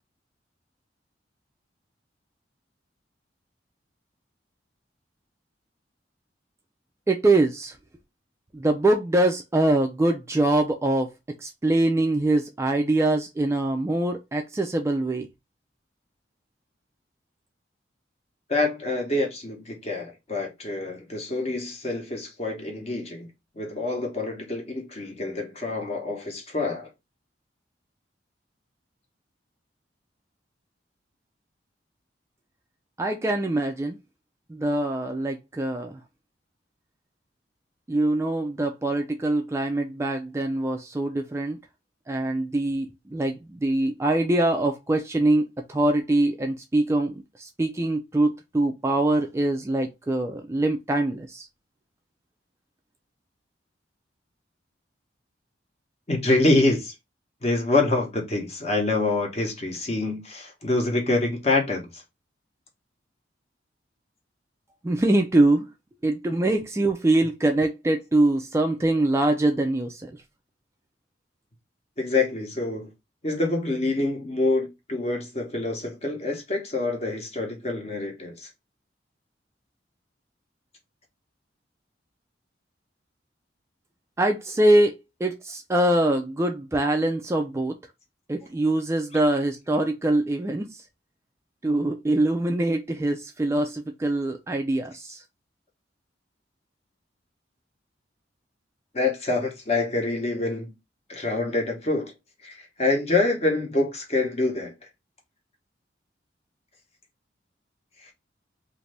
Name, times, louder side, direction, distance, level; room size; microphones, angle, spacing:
voice 1, 7.1-7.8 8.5-11.1 11.4-15.3 33.0-34.0 34.5-36.0 37.9-41.6 42.1-51.5 64.8-65.7 66.0-70.1 84.2-87.8 88.3-90.8 91.6-95.2, right 2 dB, 15° right, 0.3 m, -23 dB
voice 2, 18.5-23.3 23.6-26.9 56.1-56.9 57.4-61.9 72.0-72.9 73.2-78.5 98.9-100.7 101.1-102.1 102.4-104.7, left 2 dB, 35° left, 0.9 m, -26 dB
2.6 x 2.6 x 3.2 m
head